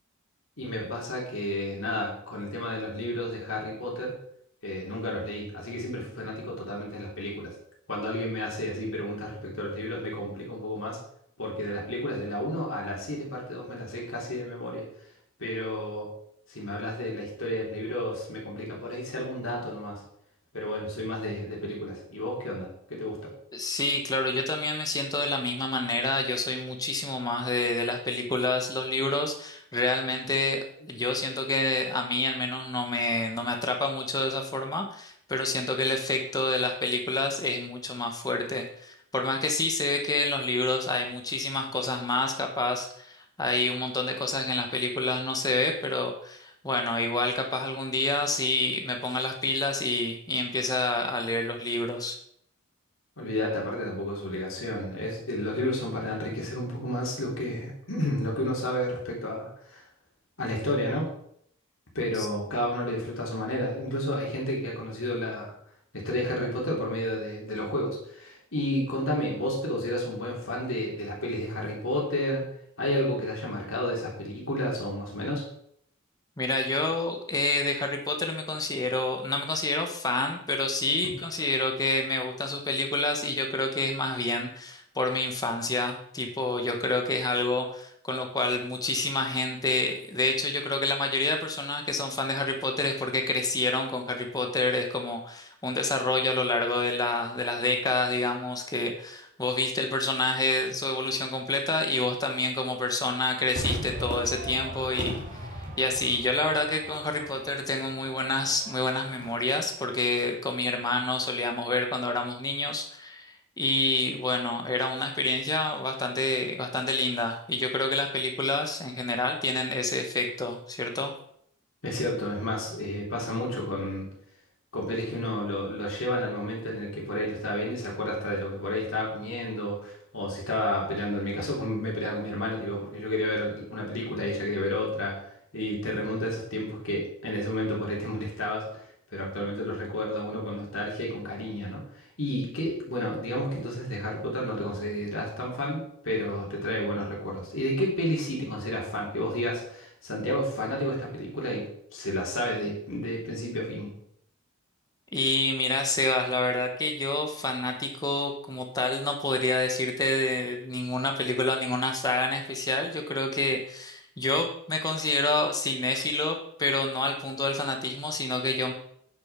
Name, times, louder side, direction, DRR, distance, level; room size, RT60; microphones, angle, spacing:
voice 1, 0.6-4.1 4.6-7.5 7.9-11.0 11.4-14.9 15.4-16.1 16.5-20.0 20.5-23.3 53.2-59.8 60.4-61.1 62.0-65.6 65.9-72.5 72.8-75.5 121.8-124.1 124.7-135.2 135.5-154.0, left 1 dB, 70° left, -2 dB, 3.5 m, -31 dB
voice 2, 23.5-52.2 62.1-62.3 76.4-105.1 105.4-105.5 105.8-121.1 155.1-168.7, left 2 dB, 20° left, 4 dB, 1.4 m, -28 dB
Crowd / Fireworks, 103.6-110.1, equal, 40° right, 3.0 m, -38 dB
9.8 x 6.8 x 5.9 m, 0.68 s
head